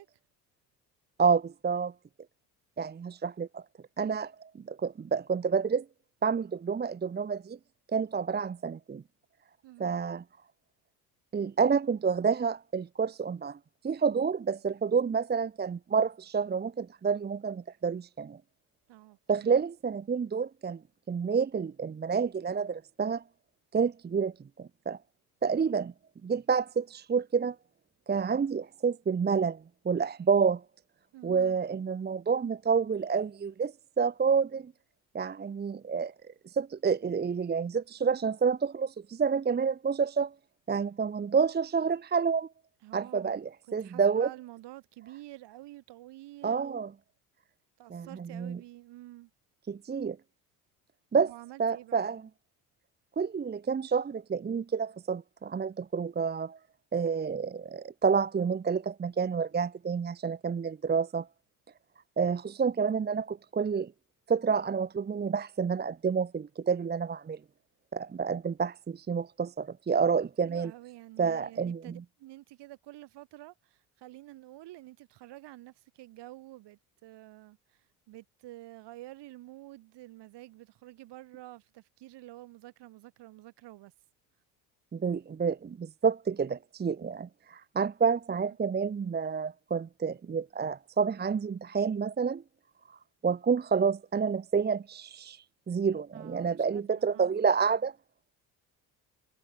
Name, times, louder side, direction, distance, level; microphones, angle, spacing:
voice 1, 1.2-1.9 2.8-3.6 4.0-5.8 6.2-7.6 7.9-9.0 9.8-10.2 11.3-13.6 13.8-18.4 19.3-20.8 21.1-23.2 23.7-25.0 25.4-25.9 26.2-27.6 28.1-30.6 31.2-34.7 35.1-36.1 36.5-40.3 40.7-42.5 42.9-44.3 46.4-46.9 47.9-48.6 49.7-50.2 51.1-51.3 51.6-52.2 53.2-56.6 56.9-61.3 62.2-63.9 64.3-67.4 67.9-70.7 71.2-71.8 84.9-92.4 92.9-93.0 93.2-97.9, right 6 dB, 20° right, 0.9 m, -29 dB
voice 2, 9.6-10.0 18.9-19.5 31.1-31.6 42.8-43.4 43.7-46.9 47.8-49.3 51.2-52.1 70.4-83.9 96.1-97.4, right 16 dB, 60° right, 6.4 m, -49 dB
hypercardioid pair, 65°, 46 cm